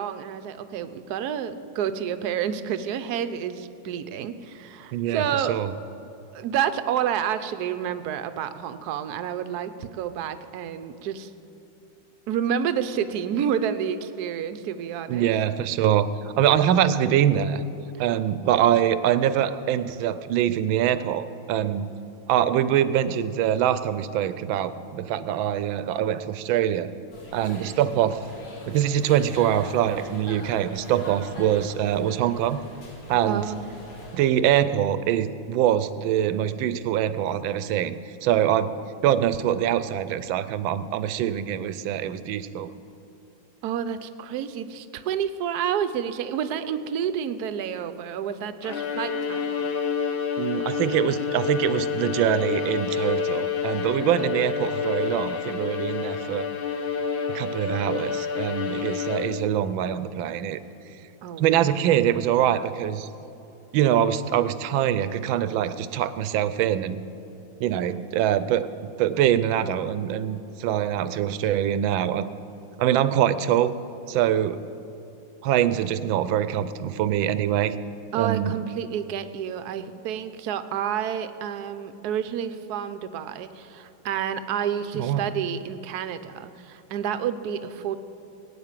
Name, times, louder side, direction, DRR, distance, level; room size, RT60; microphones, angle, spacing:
voice 1, 0.0-5.6 6.3-11.3 12.3-15.3 18.0-18.2 27.5-27.7 33.3-33.7 43.6-49.6 61.2-61.4 78.1-88.0, right 9 dB, 65° right, 11 dB, 1.1 m, -29 dB
voice 2, 4.9-5.7 15.1-16.1 16.4-17.6 18.0-21.9 22.3-26.9 27.3-28.3 28.7-32.6 33.1-33.5 34.1-38.7 39.0-42.7 50.4-56.5 57.3-60.6 61.4-63.1 63.7-67.0 67.6-72.3 72.8-73.7 74.1-74.6 75.4-77.8 78.1-78.6 84.9-85.3, right 10 dB, 80° right, 14 dB, 1.4 m, -24 dB
sound 1, 27.1-34.2, left 2 dB, 85° left, 3.3 m, -43 dB
Bowed string instrument, 48.6-59.7, left 6 dB, 65° left, 0.5 m, -28 dB
19.0 x 9.2 x 7.4 m, 2.8 s
omnidirectional pair, 2.2 m